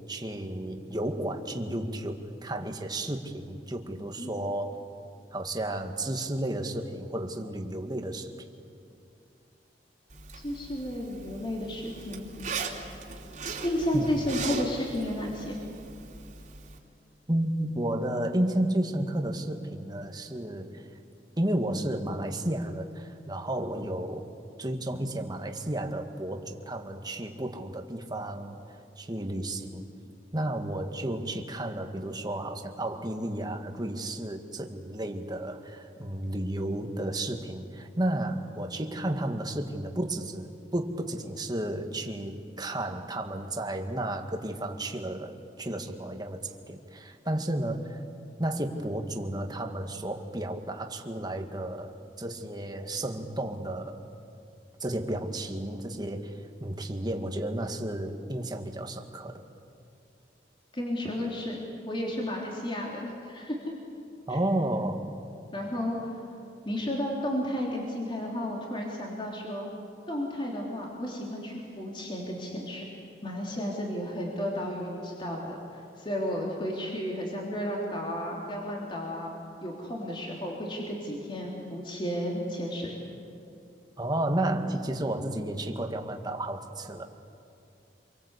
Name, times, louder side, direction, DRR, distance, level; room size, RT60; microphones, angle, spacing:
voice 1, 0.1-4.8 5.3-8.3 13.9-14.2 17.3-20.9 21.4-24.3 24.6-28.6 29.0-29.8 30.3-48.0 48.4-54.0 54.8-59.4 64.3-65.1 84.0-87.0, right 1 dB, 25° right, 4 dB, 1.8 m, -32 dB
voice 2, 4.0-4.3 10.3-12.3 13.6-15.6 60.7-63.7 64.3-64.4 65.5-66.2 66.6-69.7 70.1-72.8 73.2-79.3 79.6-83.0, equal, 30° left, -2 dB, 3.4 m, -33 dB
Zipper (clothing), 10.1-16.8, right 4 dB, 45° right, 3.0 m, -39 dB
27.0 x 23.5 x 8.2 m, 2.6 s
head